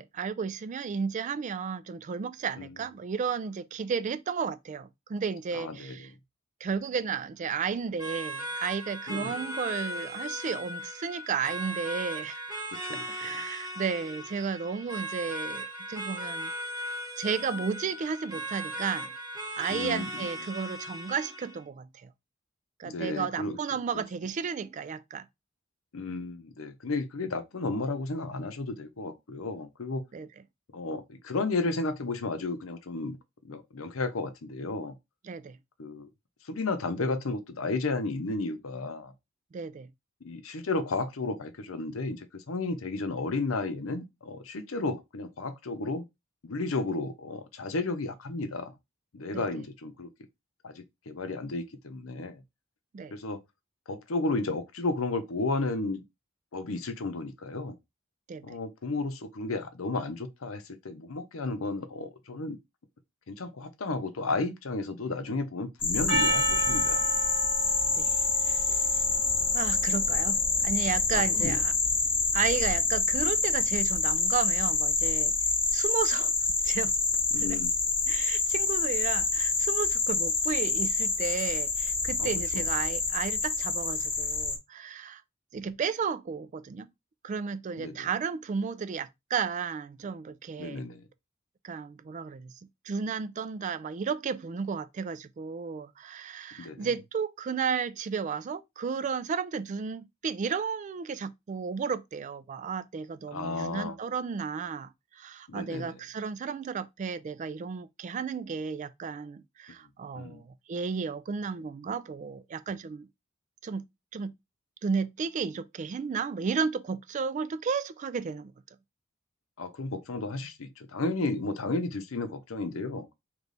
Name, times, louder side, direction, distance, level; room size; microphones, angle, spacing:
voice 1, 0.0-6.1 6.6-12.6 13.1-16.5 17.2-19.1 19.6-22.1 22.8-25.3 30.1-30.3 35.3-35.6 39.5-39.9 49.3-49.5 52.9-53.1 58.3-58.5 67.9-68.1 68.5-69.0 69.5-70.4 70.6-71.7 72.3-75.3 75.7-76.3 76.6-76.9 77.4-77.6 78.1-85.2 85.5-86.9 87.2-90.8 91.6-92.5 92.9-113.1 113.6-113.8 114.1-114.3 114.8-118.5, right 6 dB, 35° right, 0.3 m, -33 dB
voice 2, 5.5-6.2 9.1-9.4 12.8-13.4 19.7-20.3 22.8-23.6 23.9-24.0 25.9-30.1 30.7-33.2 33.4-35.0 35.8-36.1 36.4-39.1 40.2-46.1 46.4-48.8 49.1-50.1 50.6-52.4 53.1-53.4 53.9-56.1 56.5-57.8 58.4-62.6 63.3-67.1 71.1-71.6 77.3-77.7 82.2-82.7 87.8-88.1 90.6-91.1 96.6-96.9 103.3-103.9 105.5-106.0 110.2-110.4 119.6-123.1, left 3 dB, 90° left, 0.7 m, -33 dB
sound 1, 8.0-21.6, equal, 20° right, 0.9 m, -37 dB
sound 2, 65.8-84.6, left 4 dB, 25° left, 0.9 m, -27 dB
Percussion, 66.1-70.6, right 1 dB, 65° right, 1.4 m, -33 dB
3.3 x 3.0 x 4.0 m
head